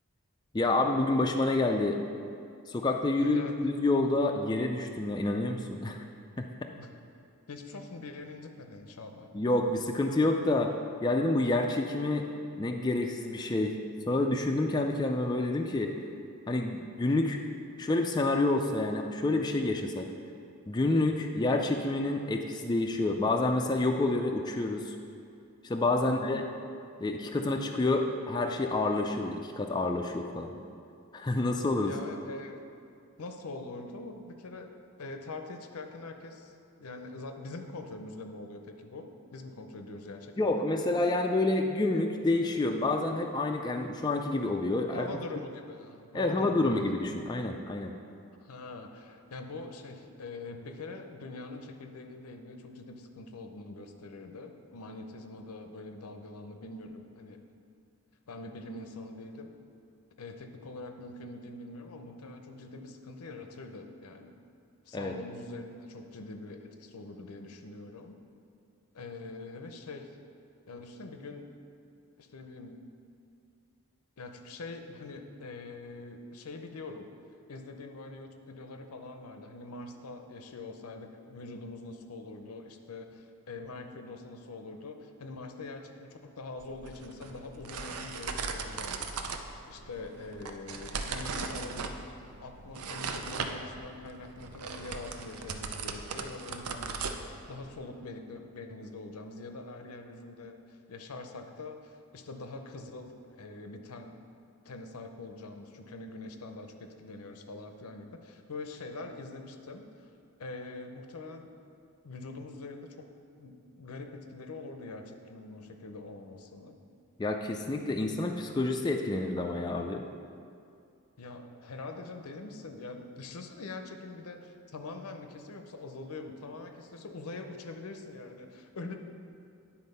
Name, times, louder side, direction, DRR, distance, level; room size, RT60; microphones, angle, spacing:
voice 1, 0.5-2.0 2.7-6.0 6.4-6.7 9.3-10.7 11.0-12.3 12.6-13.7 14.1-15.9 16.5-17.4 17.8-20.1 20.7-25.0 25.6-26.4 27.0-30.6 31.1-31.9 40.4-45.1 46.1-47.9 64.9-65.2 117.2-120.0, left 2 dB, 20° left, 3 dB, 0.3 m, -28 dB
voice 2, 3.2-3.7 6.8-7.0 7.5-9.3 26.0-26.4 31.8-32.6 33.2-40.7 44.9-46.8 48.4-57.4 58.3-59.5 60.2-64.3 64.9-68.2 68.9-70.1 70.7-71.5 72.2-72.8 74.2-77.1 77.5-92.0 92.4-104.2 104.6-110.1 110.4-111.6 112.0-113.1 113.4-116.8 121.2-128.9, left 3 dB, 90° left, 6 dB, 0.7 m, -44 dB
sound 1, 86.6-97.8, right 4 dB, 90° right, 0.6 m, -38 dB
9.8 x 4.2 x 5.4 m, 2.4 s
head